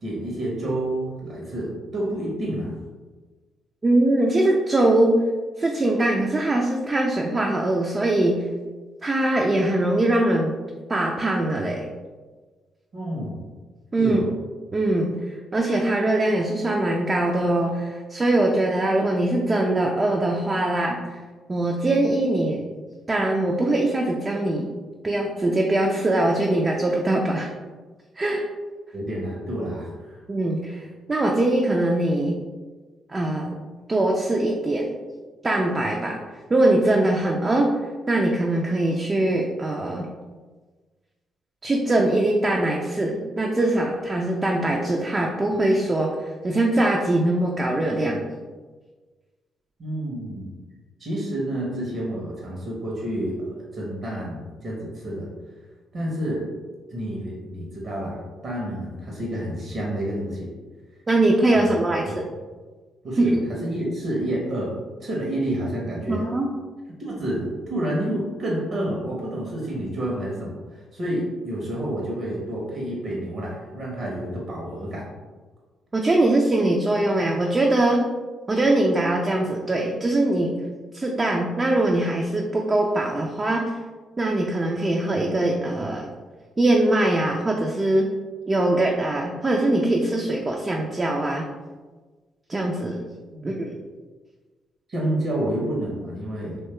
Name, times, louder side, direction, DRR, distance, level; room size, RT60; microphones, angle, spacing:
voice 1, 0.0-2.7 12.9-13.4 14.0-14.2 28.9-30.2 49.8-50.5 51.0-53.4 53.7-55.3 55.9-56.4 56.9-58.2 58.4-60.5 61.5-62.2 63.0-64.7 65.0-66.2 67.0-75.1 93.4-93.6 94.9-96.6, right 1 dB, 55° right, -4 dB, 0.7 m, -29 dB
voice 2, 3.8-5.1 5.6-8.4 9.0-10.5 10.9-11.8 13.9-14.2 14.7-21.2 21.5-22.6 23.1-24.7 25.0-27.5 28.2-28.4 30.3-32.4 33.1-33.6 33.9-34.9 35.4-36.2 36.5-37.7 38.1-40.1 41.6-48.2 61.1-62.3 66.1-66.5 75.9-78.0 78.5-80.6 80.9-83.7 84.2-86.1 86.6-88.1 88.5-91.4 92.5-93.0 93.4-93.8, right 1 dB, 30° right, 0 dB, 0.4 m, -22 dB
2.9 x 2.2 x 2.8 m, 1.3 s
hypercardioid pair, 45°, 0 cm